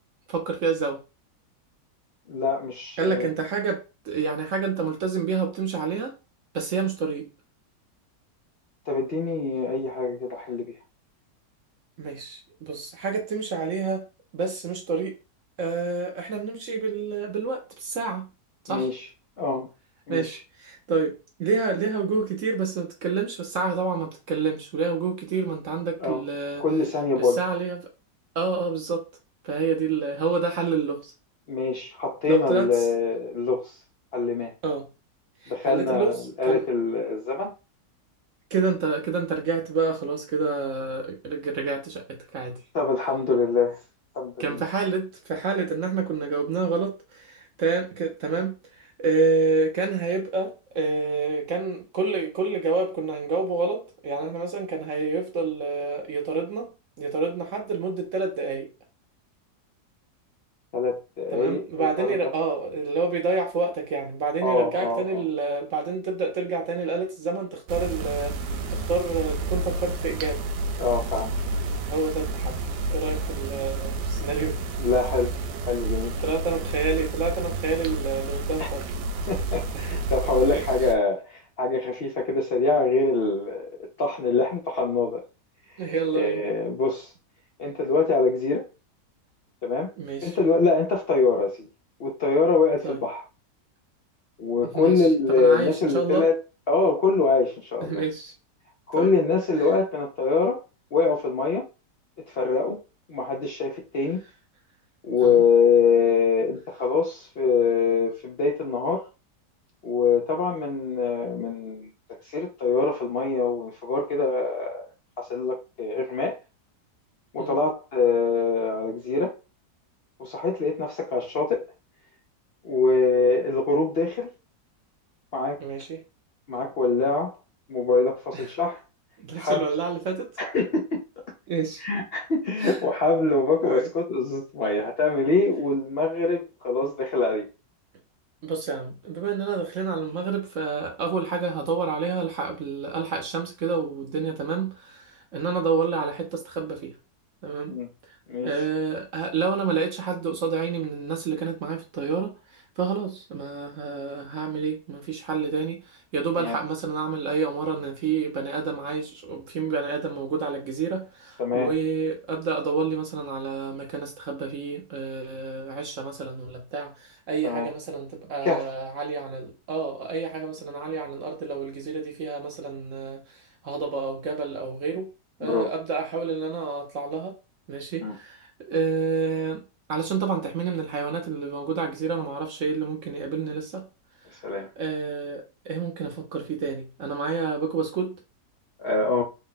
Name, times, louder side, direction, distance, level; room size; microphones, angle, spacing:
voice 1, 0.3-1.0 3.0-6.2 6.5-7.3 12.0-14.0 14.3-15.1 15.6-18.3 18.6-18.9 20.1-26.6 27.2-27.9 28.4-29.1 29.4-31.1 32.2-32.7 34.6-34.8 35.4-36.6 38.5-42.6 44.4-56.7 57.0-58.7 61.3-70.4 71.9-72.6 72.9-74.6 76.2-78.9 79.7-80.0 80.5-80.6 85.8-86.4 90.0-90.4 92.8-93.0 94.6-96.3 97.8-98.3 99.0-99.1 105.2-105.4 117.4-117.6 125.6-126.0 128.3-128.4 129.2-130.3 131.5-131.8 132.6-132.8 133.6-133.9 138.4-146.9 147.4-147.8 148.4-175.1 175.4-177.3 177.7-179.6 179.9-183.9 184.8-188.2, right 5 dB, 60° right, 0.8 m, -28 dB
voice 2, 2.3-3.3 8.9-10.7 18.7-19.1 19.4-19.7 20.1-20.4 26.0-26.2 26.6-27.4 31.5-33.8 34.1-34.5 35.5-37.5 42.7-43.8 44.1-44.6 60.7-62.3 64.4-65.2 70.8-71.3 74.8-75.3 75.7-76.1 78.6-78.7 79.3-85.2 86.1-87.1 87.6-88.6 89.6-89.9 90.2-91.7 92.0-93.2 94.4-96.3 96.7-98.0 98.9-100.6 100.9-101.6 102.3-102.8 103.1-104.2 105.0-109.1 109.8-114.9 115.2-116.3 117.3-119.3 120.2-121.6 122.6-124.3 125.3-125.6 126.5-127.4 127.7-128.8 129.4-129.7 130.4-131.0 131.8-137.5 147.7-147.9 148.3-148.6 156.3-156.6 161.4-161.7 167.4-167.7 168.4-168.7 175.4-175.7 178.0-178.1 184.3-184.7 188.8-189.2, left 4 dB, 80° left, 0.5 m, -24 dB
sound 1, 67.7-80.9, right 2 dB, 80° right, 1.2 m, -30 dB
3.4 x 2.1 x 3.9 m
omnidirectional pair, 1.8 m